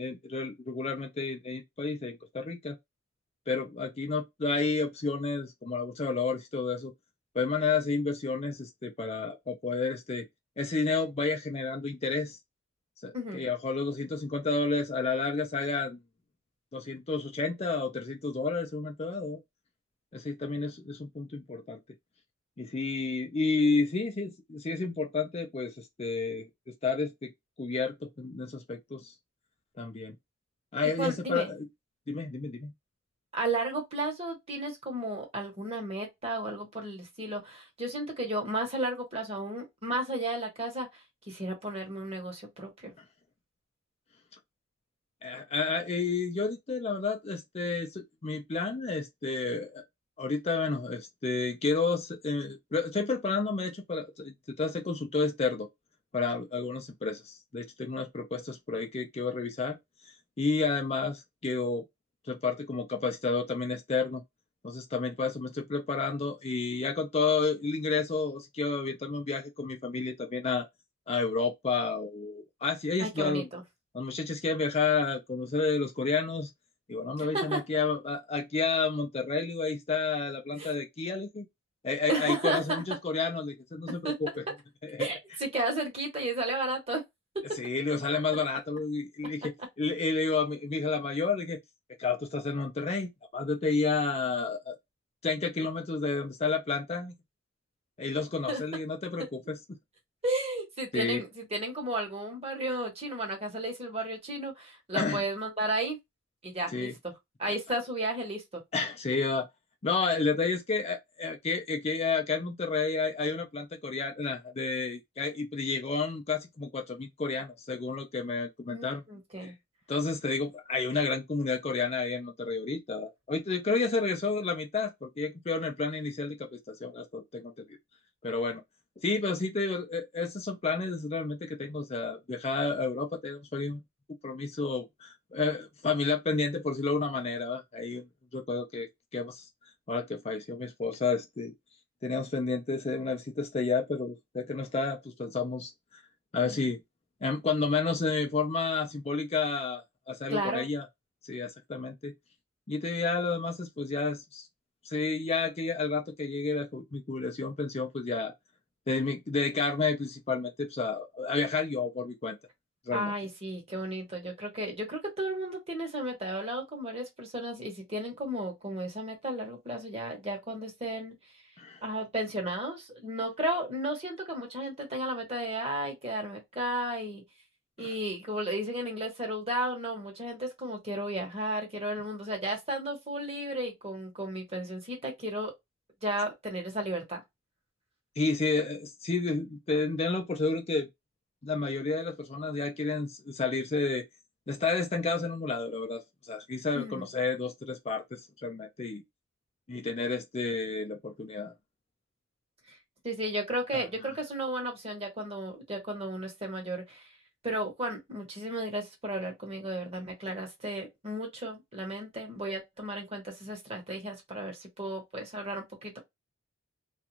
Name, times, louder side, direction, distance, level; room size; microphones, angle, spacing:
voice 1, 0.0-2.8 3.5-6.9 7.3-10.3 10.6-12.4 13.0-16.0 16.7-19.4 20.1-21.8 22.6-26.5 26.8-27.3 27.6-29.1 29.8-30.2 30.7-31.7 32.1-32.7 45.2-49.8 50.2-55.7 56.1-59.8 60.4-61.8 62.3-64.2 64.6-70.7 71.1-73.5 73.9-76.5 76.9-81.4 81.8-84.3 84.8-85.1 87.6-91.6 92.0-94.7 95.2-97.1 98.0-99.6 100.9-101.2 105.0-105.2 106.7-106.9 108.7-109.5 109.8-119.0 119.4-119.5 119.9-127.6 128.2-128.6 129.0-133.8 134.2-138.1 138.3-138.9 139.1-139.4 139.9-141.5 142.0-146.0 146.3-146.8 147.2-150.8 151.2-152.1 152.7-154.5 154.8-158.3 158.9-162.4 162.9-163.1 171.6-171.8 177.8-177.9 188.2-190.9 191.4-194.0 194.5-199.0 199.7-201.5 203.7-203.8, left 4 dB, 30° left, 0.4 m, -31 dB
voice 2, 30.8-31.5 33.3-42.9 73.0-73.6 77.2-77.6 80.6-80.7 82.1-82.8 84.0-84.1 85.0-87.0 87.3-87.6 98.5-98.6 100.2-106.0 106.4-107.1 107.4-108.6 118.7-119.5 146.4-146.6 150.3-150.7 162.9-171.2 171.8-177.2 177.8-185.5 186.0-187.2 196.7-197.1 202.7-202.8 203.0-207.1 207.4-216.0, right 1 dB, 30° right, 1.1 m, -34 dB
2.4 x 2.3 x 2.9 m
head